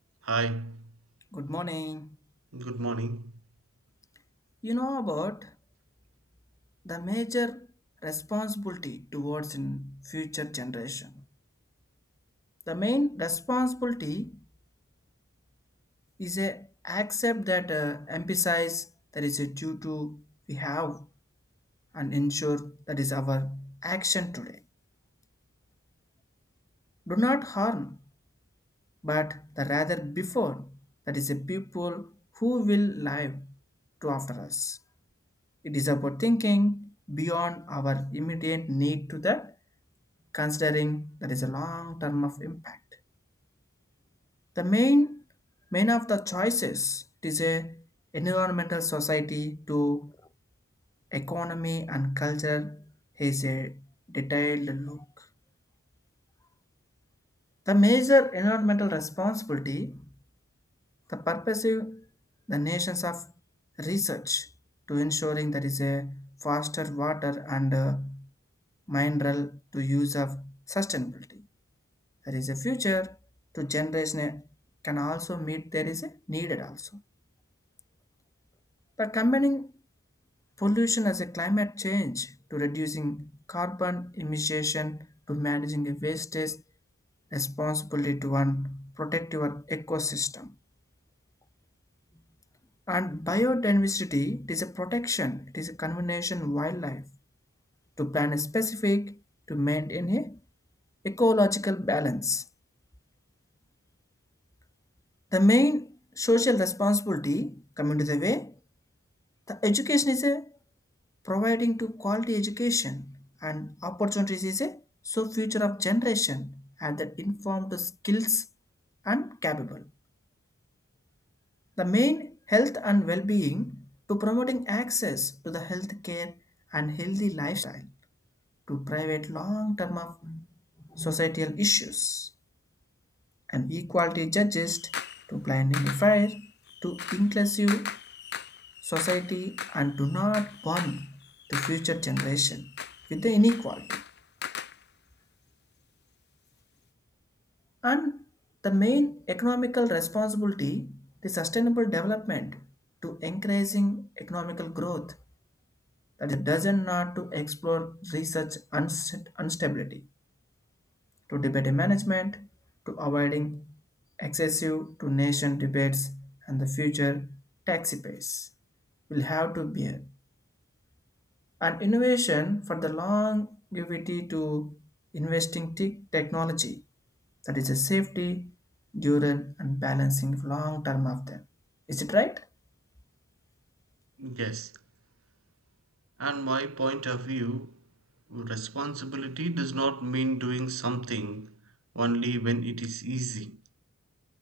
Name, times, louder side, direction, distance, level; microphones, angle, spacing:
voice 1, 0.3-0.8 2.5-3.3 184.2-184.7 186.2-187.7 188.3-191.5 191.9-193.6, right 2 dB, 85° right, 2.8 m, -30 dB
voice 2, 1.3-2.2 4.6-5.5 6.8-7.7 8.0-11.2 12.7-14.4 16.2-18.9 19.1-20.2 20.5-21.1 21.9-24.6 27.1-28.0 29.0-30.8 31.1-33.5 34.0-34.8 35.6-39.5 40.3-42.8 44.6-45.2 45.7-47.8 48.1-50.1 51.1-52.8 53.2-55.2 57.7-60.1 61.1-62.0 62.5-63.3 63.8-64.5 64.9-68.3 68.9-71.5 72.2-73.2 73.5-74.4 74.8-77.0 79.0-79.7 80.6-86.6 87.3-90.5 92.9-97.1 98.0-99.2 99.5-100.4 101.0-102.4 105.3-108.5 109.5-110.5 111.2-118.4 119.0-119.9 121.8-126.3 126.7-127.9 128.7-130.5 130.9-132.3 133.5-134.8 135.3-136.5 136.8-138.0 138.8-141.2 141.5-142.7 143.1-144.0 147.8-148.2 148.6-152.7 153.0-155.2 156.2-160.1 161.3-162.5 162.9-163.7 164.2-167.4 167.7-168.5 169.1-170.1 171.6-174.8 175.1-176.8 177.5-178.5 178.9-181.4 181.9-182.4, left 1 dB, 15° left, 1.3 m, -28 dB
sound 1, 134.6-135.3 135.7-144.8, left 7 dB, 55° left, 5.7 m, -38 dB
head